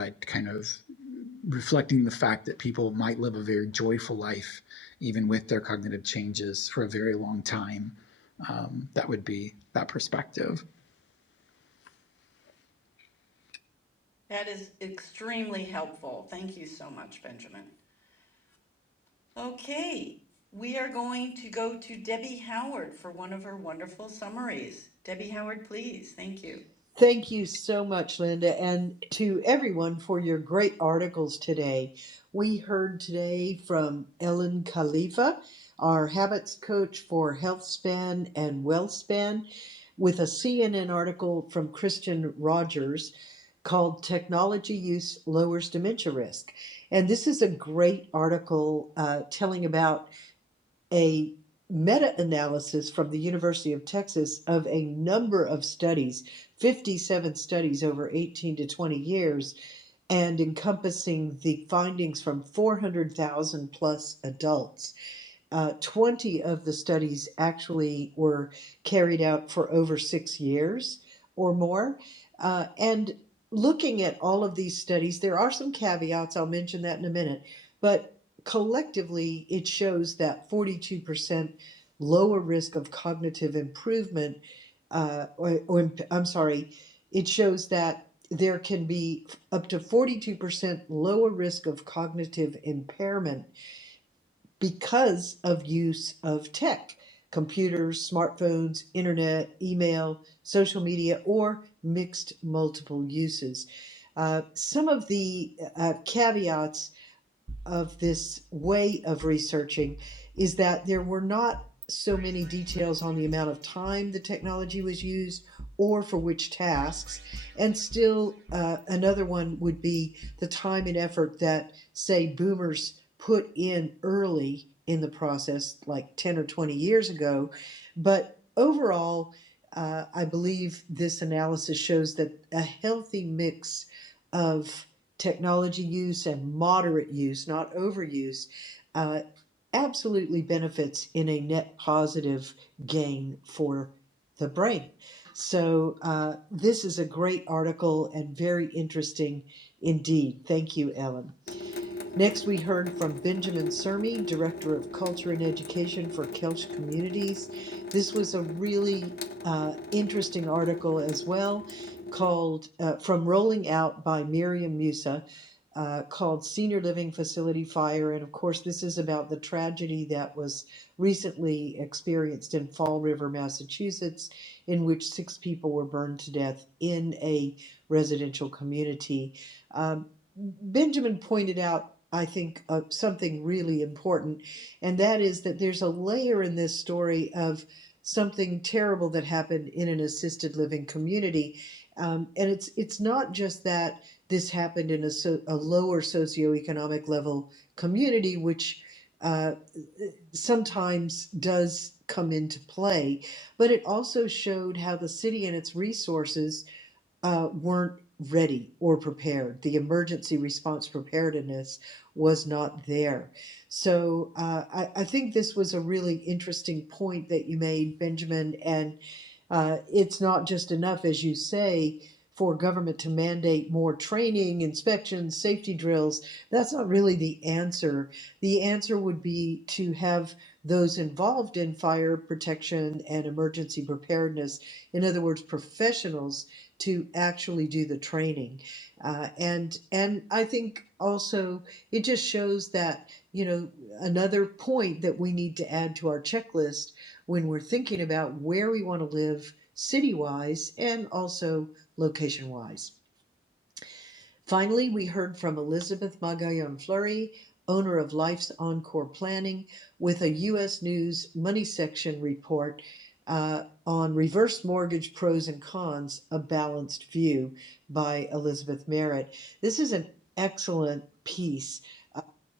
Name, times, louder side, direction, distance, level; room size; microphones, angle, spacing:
voice 1, 0.0-7.9 8.4-10.6, left 5 dB, 85° left, 0.5 m, -30 dB
voice 2, 14.3-17.7 19.4-20.1 20.5-26.6, equal, 15° left, 2.6 m, -37 dB
voice 3, 27.0-50.3 50.9-51.3 51.7-73.2 73.5-78.0 78.5-88.0 88.3-89.2 89.5-94.0 94.6-101.6 101.8-107.1 107.7-111.6 111.9-122.9 123.2-128.3 128.6-134.8 135.2-139.2 139.7-143.9 144.4-159.1 159.4-180.0 180.4-181.8 182.1-206.9 207.2-207.9 208.2-240.7 241.0-249.5 249.8-251.7 252.0-252.9 253.8-270.1 270.4-272.2, right 1 dB, 25° right, 0.5 m, -28 dB
sound 1, 107.5-108.9 109.2-109.3 109.8-111.0 111.5-111.8 112.1-114.0 114.4-115.9 116.2-116.3 116.7-118.1 118.5-120.3 120.8-120.9, right 2 dB, 70° right, 1.0 m, -42 dB
Water tap faucet / Sink (filling or washing) / Drip, 151.5-162.3, left 2 dB, 55° left, 1.1 m, -38 dB
17.5 x 6.4 x 5.9 m
head